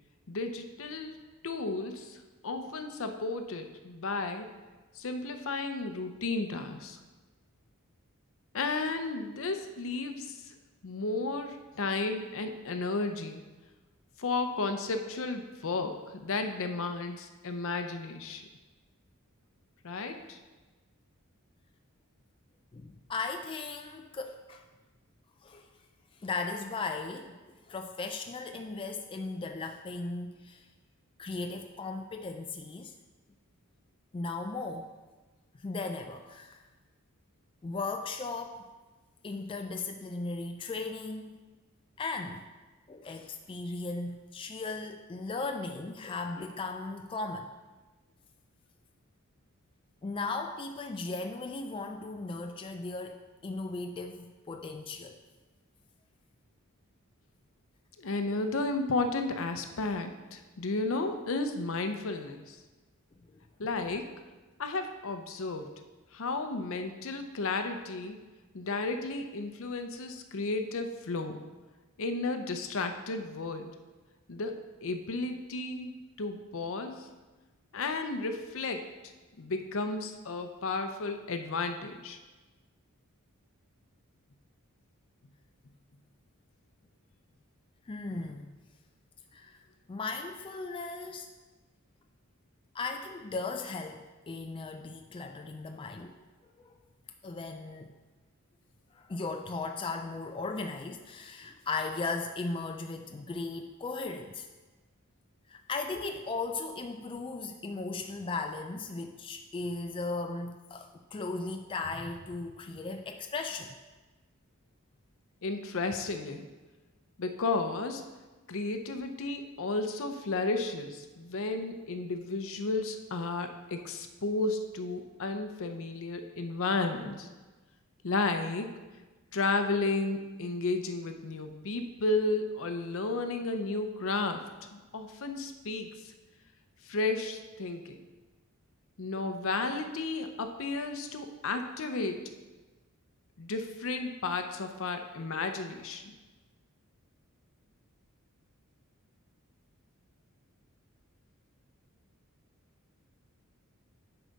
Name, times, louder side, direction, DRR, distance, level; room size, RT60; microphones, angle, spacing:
voice 1, 0.3-1.2 1.4-2.2 2.4-4.5 5.0-7.0 8.5-10.5 10.8-13.4 14.2-18.5 19.8-20.4 58.0-62.6 63.6-64.1 64.6-65.7 66.1-68.2 68.5-71.4 72.0-73.7 74.3-77.1 77.7-78.9 79.4-82.2 115.4-116.5 117.2-118.0 118.5-127.3 128.0-128.7 129.3-134.4 134.7-136.1 136.8-138.0 139.0-142.3 143.4-146.1, left 3 dB, 65° left, 6 dB, 0.7 m, -33 dB
voice 2, 22.7-24.6 25.4-25.7 26.2-30.7 31.2-32.9 34.1-34.9 35.6-36.6 37.6-38.7 39.2-41.4 42.0-42.5 42.9-47.5 50.0-55.2 87.9-88.6 89.3-89.6 89.9-91.3 92.7-96.2 96.6-96.8 97.2-97.9 98.9-104.5 105.5-113.7, left 3 dB, 25° left, 5 dB, 0.3 m, -37 dB
10.0 x 4.8 x 4.0 m, 1.2 s
head